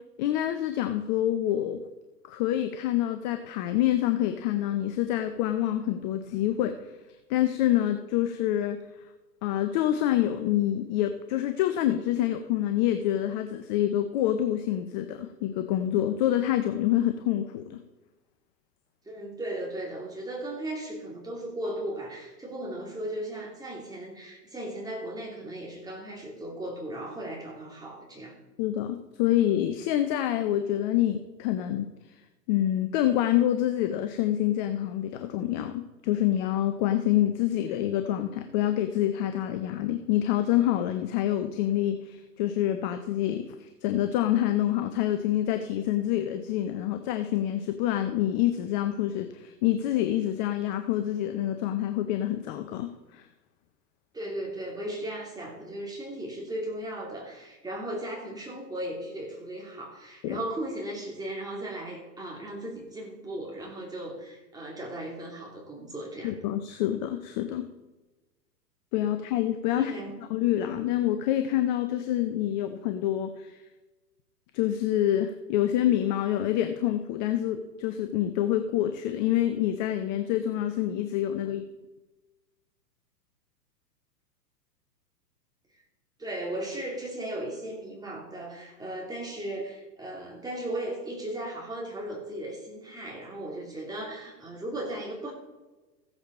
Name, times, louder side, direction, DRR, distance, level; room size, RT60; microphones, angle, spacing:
voice 1, 0.2-1.8 2.3-6.9 7.3-8.8 9.4-17.8 28.6-31.9 32.5-53.2 60.2-60.4 66.2-67.6 68.9-69.9 70.3-73.6 74.5-81.6, left 12 dB, 30° left, 8 dB, 0.6 m, -27 dB
voice 2, 19.0-28.4 54.1-66.3 69.7-70.2 86.2-95.3, right 1 dB, 10° right, -3 dB, 3.0 m, -36 dB
15.5 x 7.9 x 4.2 m, 1.1 s
hypercardioid pair, 120°, 50 cm